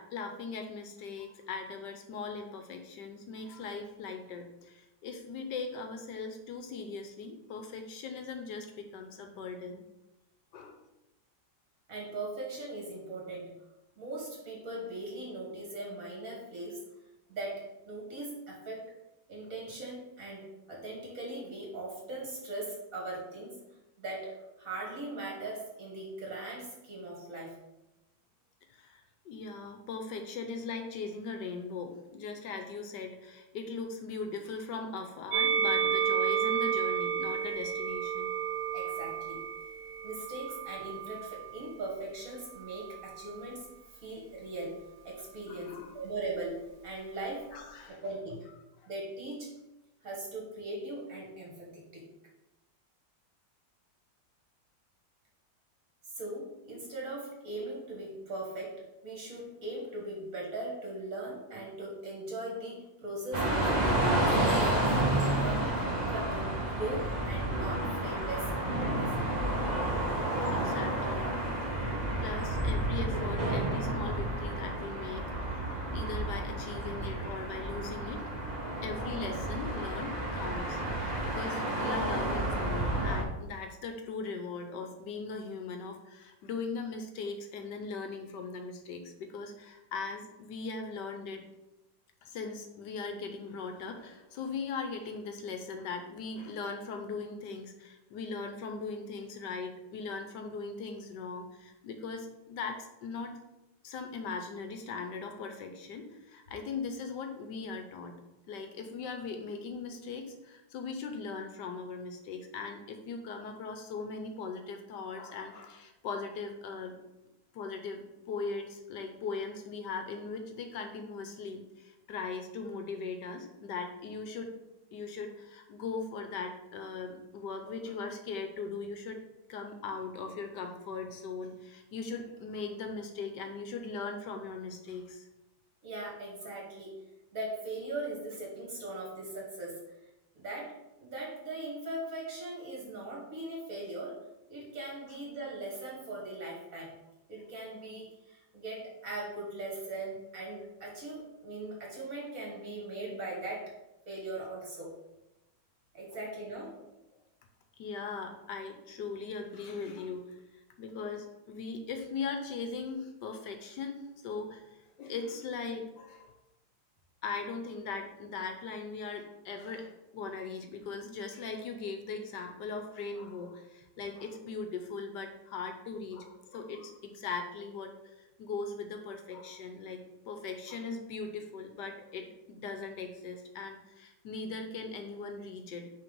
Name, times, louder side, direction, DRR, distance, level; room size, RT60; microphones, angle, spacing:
voice 1, 0.0-9.8 10.5-10.8 28.7-38.3 45.5-46.0 47.5-48.0 48.8-48.9 70.5-71.4 71.8-78.3 78.8-91.4 92.2-103.4 103.8-108.2 108.5-117.0 117.5-124.5 124.9-129.2 129.5-135.3 157.8-164.0 164.2-166.3 167.2-185.9, left 4 dB, 75° left, 5 dB, 1.3 m, -39 dB
voice 2, 11.9-13.5 14.0-16.8 17.3-18.8 19.3-23.5 24.0-27.6 38.7-39.4 40.0-43.6 43.9-47.5 47.9-48.5 48.9-49.6 50.0-52.1 56.1-68.5 68.9-69.1 135.8-137.0 137.3-139.8 140.3-144.2 144.5-146.9 147.3-153.7 154.1-154.9 155.9-156.8, right 2 dB, 50° right, -3 dB, 2.1 m, -40 dB
Musical instrument, 35.3-41.7 42.6-43.6, right 8 dB, 80° right, 1.4 m, -32 dB
sound 1, 63.3-83.2, right 1 dB, 30° right, 0.9 m, -31 dB
5.8 x 3.5 x 5.3 m, 0.95 s
omnidirectional pair, 2.0 m